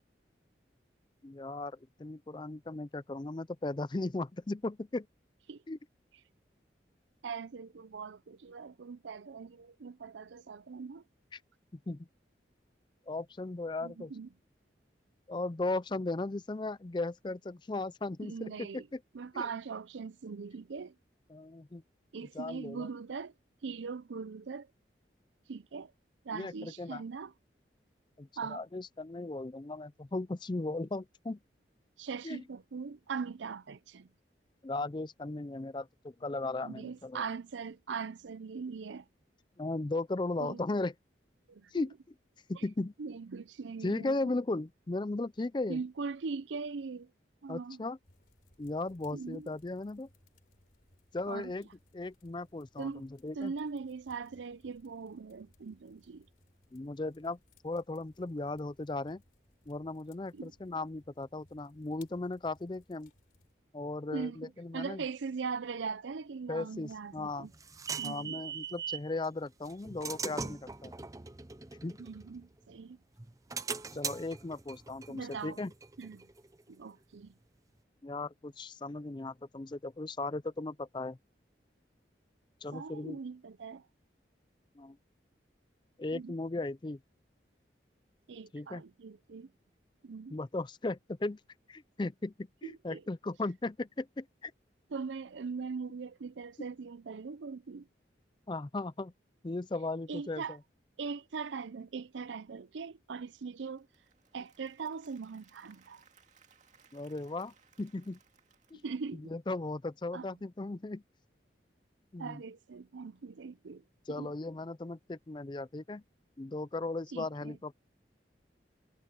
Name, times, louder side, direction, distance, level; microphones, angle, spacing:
voice 1, 1.2-5.1 5.7-5.8 11.3-11.4 11.7-12.1 13.1-14.1 15.3-19.0 19.3-19.5 21.3-21.8 22.3-22.9 26.3-27.0 28.2-31.4 32.2-32.4 34.6-37.2 39.6-40.9 41.7-41.9 42.5-42.9 43.8-45.8 47.5-48.0 48.6-50.1 51.1-51.7 51.9-53.5 56.7-57.4 57.6-59.2 59.7-63.1 63.7-65.0 66.5-67.5 68.0-70.9 71.8-72.0 73.9-75.7 78.0-81.2 82.6-83.2 84.8-85.0 86.0-87.0 88.5-88.8 90.3-91.4 91.7-94.5 98.5-99.1 99.4-100.6 106.9-108.2 108.7-108.8 109.1-111.0 112.1-112.4 114.1-116.0 116.4-117.7, left 2 dB, 25° left, 0.4 m, -37 dB
voice 2, 7.2-11.0 13.8-14.3 18.2-18.9 19.1-20.9 22.1-23.3 23.6-24.7 25.5-25.9 26.2-27.3 28.4-28.6 32.0-34.1 36.6-39.1 40.4-40.6 41.5-41.8 42.6-42.7 43.0-44.2 45.7-47.1 47.4-47.8 49.1-49.5 51.3-51.5 52.8-53.0 53.4-56.3 60.3-60.5 64.1-67.5 68.0-68.4 72.0-73.0 75.1-75.6 76.0-76.3 76.7-77.3 82.7-83.9 86.1-86.3 88.3-89.5 90.0-90.4 92.6-93.0 94.9-97.9 100.1-100.6 101.0-103.9 104.3-106.0 108.8-109.3 110.1-110.3 112.2-114.3 117.1-117.6, right 5 dB, 80° right, 0.5 m, -41 dB
sound 1, 48.0-63.5, left 2 dB, 50° left, 3.9 m, -66 dB
sound 2, 66.9-69.1 69.6-72.7 73.2-76.6, right 5 dB, 20° right, 0.6 m, -41 dB
Applause / Crowd, 103.6-109.7, right 6 dB, 40° right, 2.2 m, -66 dB
head